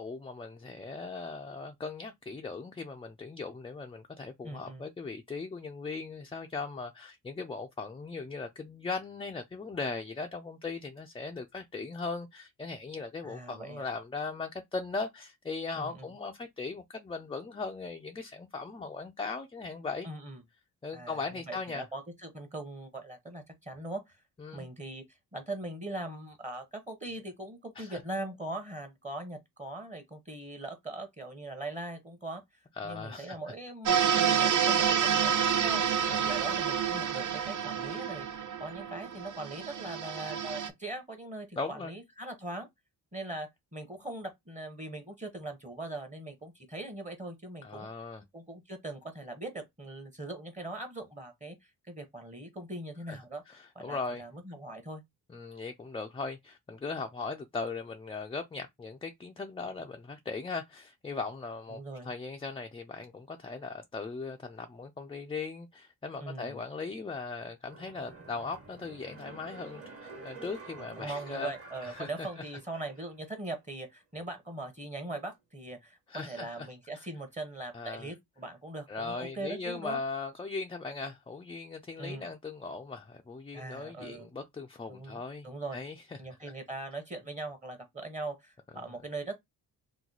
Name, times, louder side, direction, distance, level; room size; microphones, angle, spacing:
voice 1, 0.0-20.1 20.8-21.9 24.4-24.7 27.8-28.0 32.8-33.5 36.1-36.2 41.6-41.9 47.6-48.2 53.1-53.2 53.5-54.2 55.3-71.5 71.8-72.3 76.1-76.7 76.9-77.1 77.7-78.1 78.9-85.5 85.7-86.0, left 4 dB, 15° left, 0.3 m, -39 dB
voice 2, 4.4-4.8 13.2-13.9 15.8-16.1 20.0-20.4 20.9-24.2 24.5-25.0 25.3-32.4 32.8-35.8 36.3-38.3 38.6-42.7 43.1-47.9 48.3-53.4 53.7-55.0 61.7-62.1 66.2-66.6 70.8-80.0 82.0-82.3 83.5-84.3 84.9-85.8 86.2-89.3, right 2 dB, 20° right, 0.9 m, -41 dB
sound 1, 33.9-40.7, right 8 dB, 55° right, 0.5 m, -28 dB
sound 2, 67.7-73.2 73.6-73.7, right 3 dB, 35° right, 1.3 m, -49 dB
3.0 x 2.2 x 3.8 m
cardioid pair, 90°, 38 cm